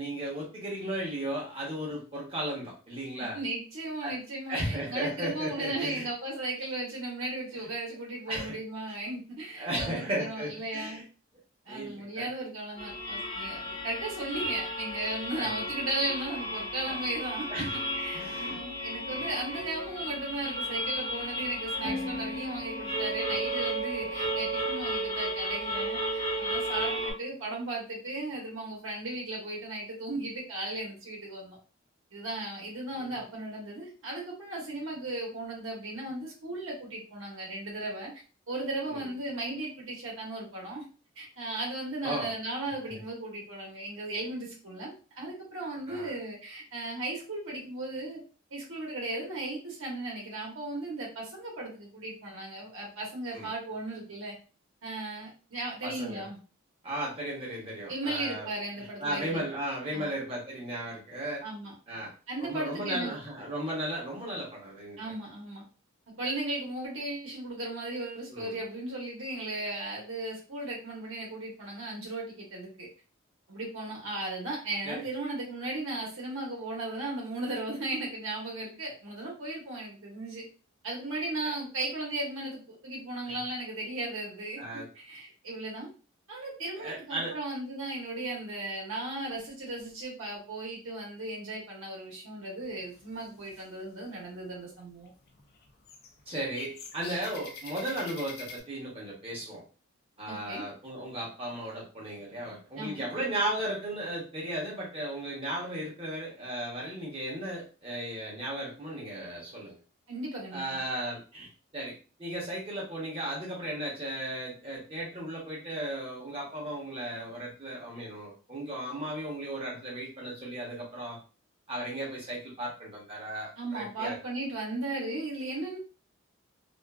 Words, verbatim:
நீங்க ஒத்துக்கிறீங்களோ இல்லையோ, அது ஒரு பொற்காலம் தான் இல்லீங்களா? நிச்சயமா, நிச்சயமா. என்னால திரும்ப முடியாது. எங்க அப்பா சைக்கிள் வச்சு என்ன முன்னாடி வச்சு உட்கார வச்சு கூட்டிட்டு போ முடியுமா? சொல்ல முடியும் இல்லையா? அது இல்ல. முடியாத ஒரு காலம் தான். அ நீங்க கரெக்ட்டா சொன்னீங்க. நீங்க வந்து நான் ஒத்துக்கிட்டாலும் இல்லனாலும் அது பொற்காலமே தான். எனக்கு வந்து அந்த ஞாபகம் மட்டும் தான் இருக்கு. சைக்கிள்ல போனது எனக்கு ஸ்நாக்ஸ்லாம் நெறைய வாங்கி குடுத்தாரு. நைட்டு வந்து அ டிஃபன் வாங்கி குடுத்தாரு கடையில. அதெல்லாம் சாப்பிட்டுட்டு, படம் பார்த்துட்டு, திரும்ப அவங்க ஃப்ரெண்டு வீட்ல போயிட்டு நைட்டு தூங்கிட்டு காலையில எந்திரிச்சு வீட்டுக்கு வந்தோம். இதுதான் இதுதான் வந்து அப்ப நடந்தது. அதுக்கப்புறம் நான் சினிமாக்கு போனது அப்டின்னா வந்து ஸ்கூல்ல கூட்டிட்டு போனாங்க ரெண்டு தடவ. ஒரு தடவ ம். வந்து மை டியர் குட்டி ஷேத்தான்னு ஒரு படம். அ அது வந்து ஓ! நானு நாலாவது படிக்கும்போது கூட்டிட்டு போனாங்க. எங்க எலிமெண்டரி ஸ்கூல்ல. அதுக்கப்புறம் வந்து ஆ. அ ஹை ஸ்கூல் படிக்கும்போது ஹை ஸ்கூல் கூட கிடையாது. நான் எய்த் ஸ்டாண்டர்ட்ன்னு நெனைக்கிறேன். அப்போ வந்து இந்த பசங்க படத்துக்கு கூட்டிட்டு போனாங்க. அ பசங்க ம். பார்ட் ஒன் இருக்குல்ல. அ ஞா பசங்க. தெரியுங்களா? ஆ தெரியும், தெரியும், தெரியும். ஆ விமல் இருப்பாரு அந்த ஆ படத்துல ஹீரோ. விமல் ஆ ஆ. விமல் இருப்பார். தெரியும் ஞாபகம் இருக்கு. ஆமா. ஆ அந்த ரொம்ப ரொம்ப படத்துக்கு என்ன நல்ல ரொம்ப நல்ல ரொம்ப நல்ல படம் அது எனக்கு. ஆமா, ஆமா. குழந்தைங்களுக்கு மோட்டிவேஷன் குடுக்குற மாதிரி ஒரு ஸ்டோரி ம். அப்டின்னு சொல்லிட்டு எங்கள அது ஸ்கூல் ரெக்கமெண்ட் பண்ணி என்ன கூட்டிட்டு போனாங்க. ரூ. அஞ்சு டிக்கெட் அதுக்கு. அப்படி போனோம். அ அதுதான் என்னோட எ திருமணத்துக்கு முன்னாடி நான் சினிமாவுக்கு போனதுனா அந்த மூணு தடவ தான் எனக்கு ஞாபகம் இருக்கு. மூணு தடவ போயிருப்போம் எனக்கு தெரிஞ்சு. அதுக்கு முன்னாடி நான் கை குழந்தையா இருக்கும்போது என்ன தூ தூக்கிட்டு போனாங்களான்லாம் எனக்கு தெரியாது அது. அ இவ்வளதான். ஆனா எ திருமணத்துக்கு அது அப்புறம் வந்து தான் என்னுடைய அந்த நான் ரசிச்சு, ரசிச்சு ப போயிட்டு வந்து என்ஜாய் பண்ண ஒரு விஷயம்ன்றது சினிமாக்கு போயிட்டு வந்தது நடந்தது அந்த சம்பவம். சரி. அந்த முதல் அனுபவத்த பத்தி இன்னும் கொஞ்சம் பேசுவோம். ஆ ஓகே. உங்க உங்க அப்பா, அம்மாவோட போனீங்க இல்லையா? உங்களுக்கு ஆமா. எவ்வளோ ஞாபகம் இருக்குன்னு அ தெரியாது. பட் உங்களுக்கு ஞாபகம் இருக்கிற வரை அ வரையில நீங்க என்ன அ ஞாபகம் இருக்குமோ நீங்க சொல்லுங்க. கண்டிப்பா, ஆ கண்டிப்பா. சரி. நீங்க சைக்கிள்ல போனீங்க. அதுக்கப்புறம் என்னாச்சு? அ தியேட்டர் உள்ள போயிட்டு உங்க அப்பா, அம்மா உங்கள ஒரு இடத்துல ஐ மீன் உங்க அம்மாவையும் உங்களையும் ஒரு இடத்துல வெயிட் பண்ண சொல்லி, அதுக்கப்புறம் அவர் எங்கேயோ போய் சைக்கிள் பார்க் பண்ணிட்டு வந்தாரா? ஆமா. அப்புறம் எப்படி பார்க் ஆச்சு? பண்ணிட்டு வந்தாரு. இதுல என்னன்னா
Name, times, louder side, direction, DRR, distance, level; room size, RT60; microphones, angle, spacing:
voice 1, 0.0-3.4 4.0-4.2 4.5-6.1 7.5-7.7 8.3-8.5 9.6-11.0 11.7-12.3 15.4-15.5 16.9-17.0 17.5-17.8 18.1-18.6 32.9-33.2 38.9-39.0 42.0-42.3 42.9-43.0 45.9-46.1 53.3-53.5 55.8-56.3 56.8-58.5 58.8-61.4 61.9-62.1 62.4-65.0 68.3-68.6 74.8-75.0 81.4-81.5 83.2-83.4 84.6-84.9 86.8-87.3 96.3-99.6 100.2-109.7 110.5-111.9 112.2-121.2 121.7-124.2, right 1 dB, 25° right, -4 dB, 0.8 m, -35 dB
voice 2, 3.2-11.0 11.7-31.6 32.1-38.1 38.5-40.8 41.1-48.2 48.5-54.3 54.8-56.4 57.9-59.5 59.9-60.2 61.4-61.7 62.3-63.1 65.0-65.6 66.1-72.9 73.5-80.4 80.8-84.6 84.9-85.9 86.3-95.1 100.3-100.6 102.7-103.0 110.1-110.8 123.6-125.8, right 2 dB, 75° right, -2 dB, 0.9 m, -36 dB
sound 1, 12.8-27.1, equal, 30° left, 0.8 m, -34 dB
sound 2, 92.6-93.6 94.1-94.5 94.9-98.6, left 4 dB, 50° left, 0.4 m, -46 dB
2.4 x 2.4 x 2.3 m, 0.36 s
head